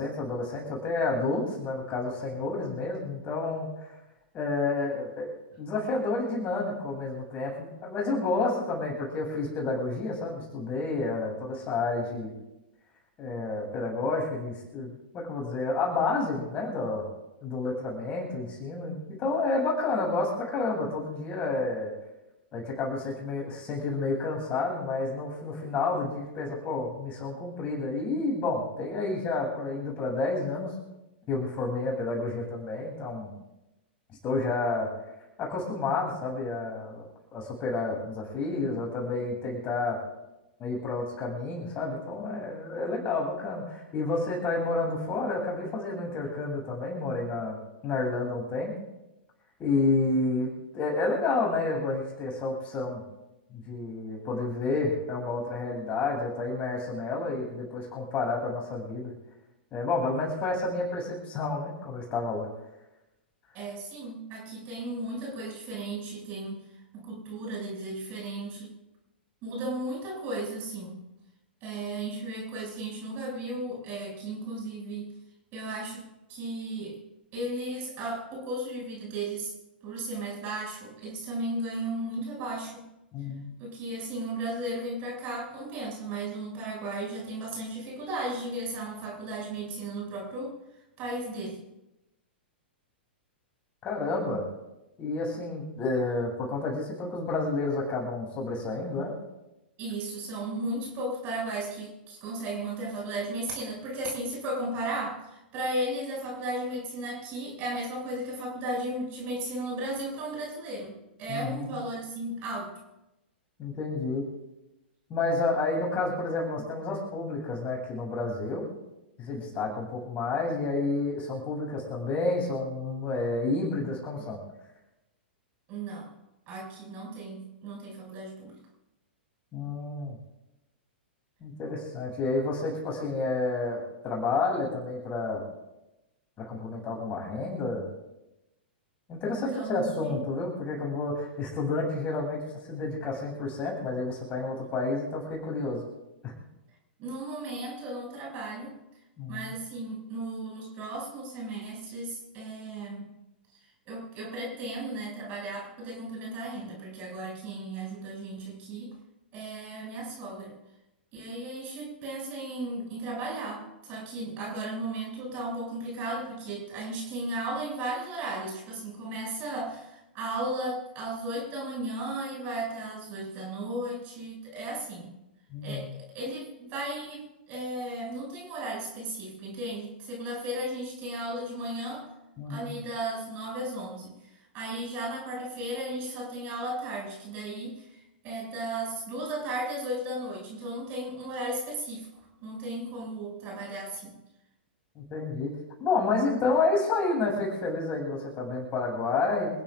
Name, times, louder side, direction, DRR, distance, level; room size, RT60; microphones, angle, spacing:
voice 1, 0.0-3.7 4.3-5.3 5.6-12.3 13.2-17.0 17.4-21.9 22.5-30.7 31.3-33.3 34.2-34.9 35.4-37.1 37.3-40.0 40.6-47.6 47.8-48.7 49.6-50.5 50.7-53.0 53.5-59.1 59.7-62.5 83.1-83.5 93.8-94.4 95.0-99.1 111.3-111.7 113.6-114.2 115.1-118.6 119.2-124.4 129.5-130.2 131.4-135.4 136.4-137.9 139.1-142.4 142.7-145.8 146.2-146.3 149.2-149.5 175.5-175.9 182.4-182.7 195.0-195.5 195.8-199.5, left 3 dB, 25° left, -1 dB, 7.8 m, -30 dB
voice 2, 63.5-66.6 66.9-68.7 69.4-71.0 71.6-75.1 75.5-77.0 77.3-79.5 79.8-82.8 83.6-90.6 91.0-91.6 99.8-110.9 111.2-112.7 125.7-126.1 126.5-128.6 139.4-140.2 147.0-148.7 149.3-153.1 153.9-158.9 159.3-160.5 161.1-175.1 175.6-182.1 182.5-188.0 188.2-192.1 192.4-194.1, right 1 dB, 30° right, -2 dB, 7.1 m, -35 dB
28.5 x 16.0 x 2.6 m, 0.96 s
figure-of-eight pair, 105°, 6 cm